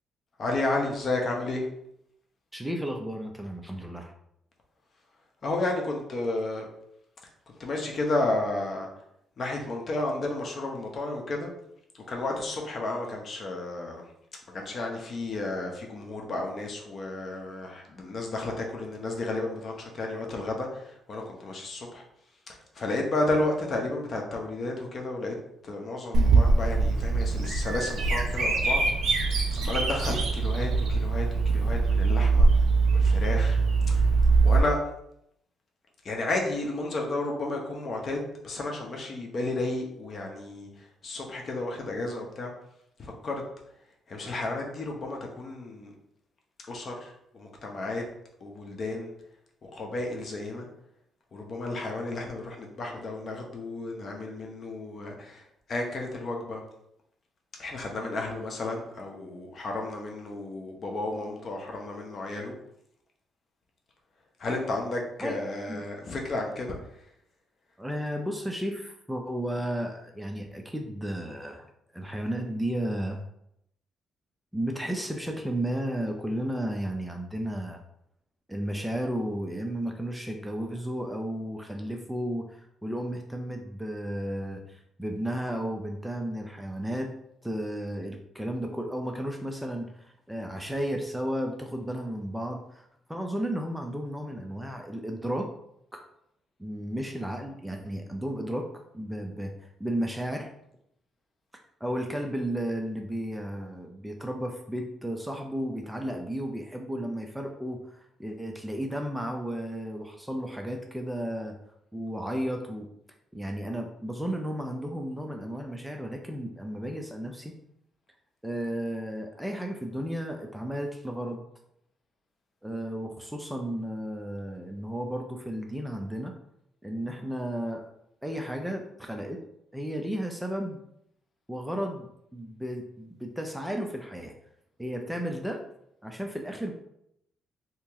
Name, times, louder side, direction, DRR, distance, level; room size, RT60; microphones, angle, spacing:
voice 1, 0.4-1.6 5.4-6.7 7.5-8.9 9.4-11.5 12.1-14.0 14.5-22.0 22.5-25.3 25.6-28.8 29.5-32.5 32.9-33.6 33.9-34.0 34.4-34.8 36.0-40.7 41.0-42.5 43.0-43.4 44.1-45.9 46.7-48.0 48.4-49.1 49.6-50.7 51.3-55.4 55.7-56.6 57.6-62.5 64.4-66.7, left 2 dB, 50° left, 1 dB, 0.9 m, -32 dB
voice 2, 2.5-4.1 65.2-65.4 65.7-65.9 67.8-71.7 71.9-73.2 74.5-77.8 78.5-87.1 87.4-95.5 95.9-96.0 96.6-98.7 98.9-100.5 101.8-111.6 111.9-112.9 113.3-117.6 118.4-121.4 122.6-126.3 126.8-127.9 128.2-129.4 129.7-130.8 131.5-134.3 134.8-135.6 136.0-136.7, equal, 5° right, 3 dB, 0.5 m, -33 dB
Bird vocalization bird call bird song, 26.1-34.6, right 3 dB, 65° right, 0.8 m, -23 dB
2.9 x 2.8 x 3.5 m, 0.75 s
cardioid pair, 90°, 0 cm